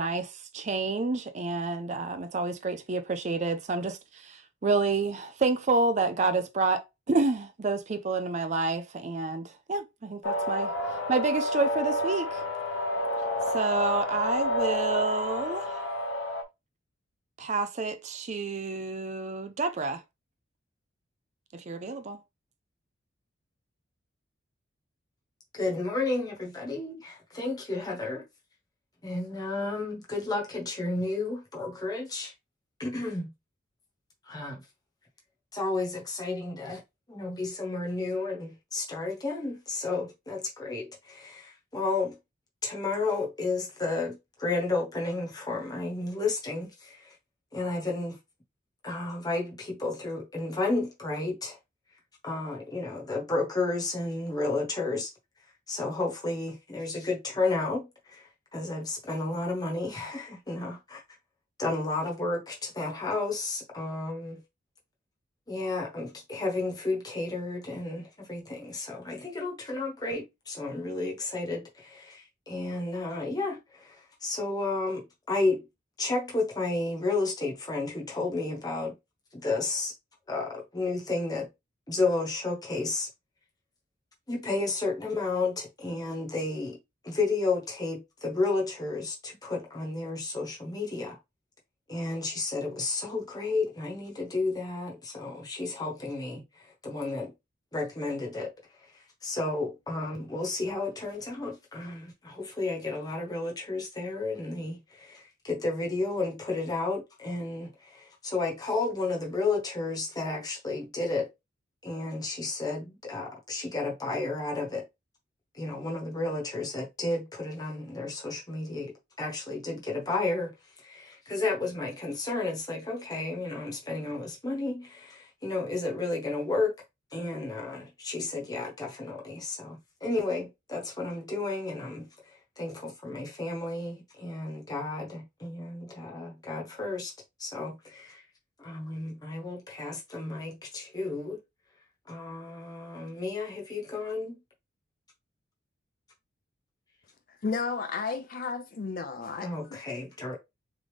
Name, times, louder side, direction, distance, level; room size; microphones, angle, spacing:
voice 1, 0.0-10.7 11.1-12.4 13.5-15.8 17.4-20.0 21.5-22.2, right 3 dB, 35° right, 0.4 m, -29 dB
sound 1, 10.2-16.4, left 1 dB, 75° left, 0.9 m, -29 dB
voice 2, 25.5-28.2 29.0-32.3 32.8-33.3 34.2-34.6 35.5-36.8 37.1-42.2 42.6-47.2 47.5-48.2 48.8-51.6 52.2-55.1 55.7-61.0 61.6-64.4 65.5-75.7 76.0-78.9 79.3-79.9 80.3-81.5 81.9-83.1 84.3-86.8 87.0-91.2 91.9-97.3 97.7-98.5 98.8-111.3 111.8-114.9 115.5-126.7 127.1-137.1 137.4-138.2 138.6-141.4 142.1-144.4 149.4-150.4, left 3 dB, 20° left, 1.1 m, -32 dB
voice 3, 147.4-149.5, left 5 dB, 45° left, 0.4 m, -32 dB
3.8 x 3.4 x 3.2 m
head